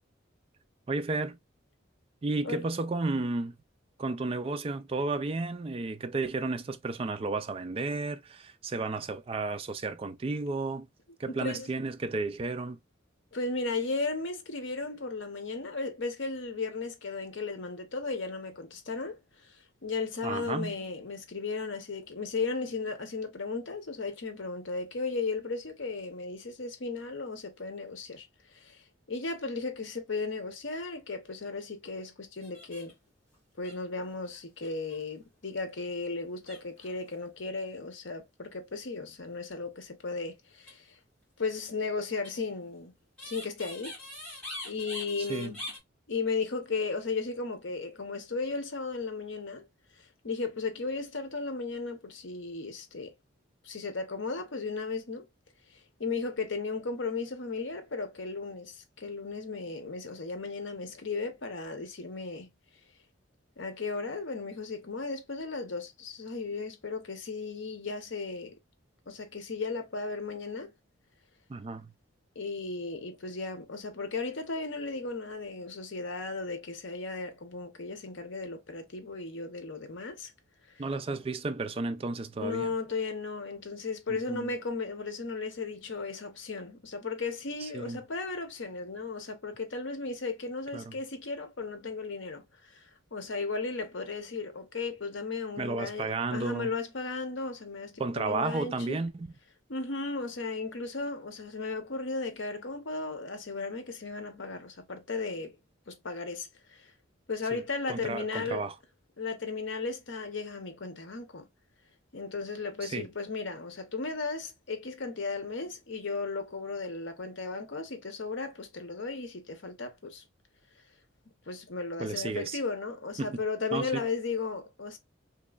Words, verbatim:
Oye, Fer, ¿y qué pasó con, con tu negocio? ¿Todo va bien? ¿Y qué te dijeron estas personas? ¿Lo vas a vender? ¿Se van a, aso- a asociar contigo? ¿Qué planes Pues, tienes? ¿Qué te dijeron? pues mira, ayer me escribieron por la mañana, ve- ves que el viernes quedó en que les mandé todo y ya no me contestaron. Ya el sábado Ajá, me, me escribieron así de que me siguieron haciendo, haciendo preguntas, o sea, de hecho me preguntó de que, oye, ¿y el precio que me dices es final o se puede negociar? Y ya pues le dije que sí se podía negociar y que pues ahora sí que es cuestión de que pues nos veamos y que diga que le gusta, que quiere, que no quiere, o sea, porque pues sí, o sea, no es algo que se puede pues negociar sin, sin que esté ahí. Y, sí, y me dijo que, o sea, yo sí como que, como estuve yo el sábado en la mañana, dije, pues aquí voy a estar toda la mañana por si, este, si se te acomoda, pues de una vez, ¿no? Y me dijo que tenía un compromiso familiar, pero que el lunes, que el lunes me, me- o sea, ya mañana me escribe para decirme a qué hora. Bueno, me dijo así, como "Ay, después de las dos". Entonces, ay, yo espero que sí ya se, o sea, que sí ya la pueda ver mañana. ajá. Y, y pues ya, o sea, porque ahorita todavía no le digo nada de sociedad o de que se haya, como que ella se encargue del operativo y yo de lo demás. ¿No las has visto en persona entonces todavía? No, todavía no. Entonces, por eso no Ujú, me conven- por eso no les he dicho esa opción. O sea, porque sí, o sea, sí, puede haber opciones, ¿no? O sea, porque tal vez me dice que no sabes claro. qué, si quiero, pero no tengo el dinero. O sea, igual y le podría decir, ok, pues dame un ¿Me lo vas enganche, ajá, me lo pagando vas pagando, o sea, me das con tipo un trabajo enganche. también? Ujú, o sea, incluso, o sea, se me había ocurrido de que a ver cómo puedo asegurarme que sí me van a pagar, o sea, aparte de, pues, pagarés. Pues Sí, ahorita la con, tra- con terminal, trabajo. la terminal está, llega a mi cuenta de banco. Entonces le puedes decir, Sí, pues mira, o sea, tú me das X cantidad al mes y yo lo cobro de la cuenta de banco. Si te sobra, pues te lo doy y si te falta, pues pues me lo pues das le en sigues. efectivo, ¿no? O sea, pero también No, a la sí. vez digo,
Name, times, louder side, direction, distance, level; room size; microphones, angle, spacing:
voice 1, 0.9-1.4 2.2-3.6 4.0-10.9 11.2-12.8 20.2-20.8 45.3-45.5 71.5-71.9 80.8-82.7 84.1-84.5 87.6-88.0 90.7-90.9 95.6-96.7 98.0-99.3 107.5-107.6 107.9-108.7 112.8-113.1 122.0-122.6 123.2-123.4 123.7-124.1, right 3 dB, 30° right, 0.3 m, -33 dB
voice 2, 11.3-11.7 13.3-19.2 19.4-28.3 28.6-28.8 29.1-32.9 33.6-41.0 41.4-42.9 43.2-43.9 44.6-45.6 46.1-49.6 50.2-53.1 53.6-55.3 56.0-62.5 63.6-68.6 69.1-70.7 72.3-80.3 80.7-80.8 82.4-92.4 92.7-92.8 93.1-99.0 99.7-105.6 105.9-106.9 107.3-108.6 109.2-111.5 112.1-120.2 121.5-125.0, left 4 dB, 75° left, 0.9 m, -35 dB
sound 1, 32.4-33.1 33.3-33.4 33.6-35.0 35.6-35.8 36.5-37.3 40.5-40.7 42.2-45.8, left 1 dB, 5° left, 1.8 m, -43 dB
3.0 x 2.9 x 2.4 m
head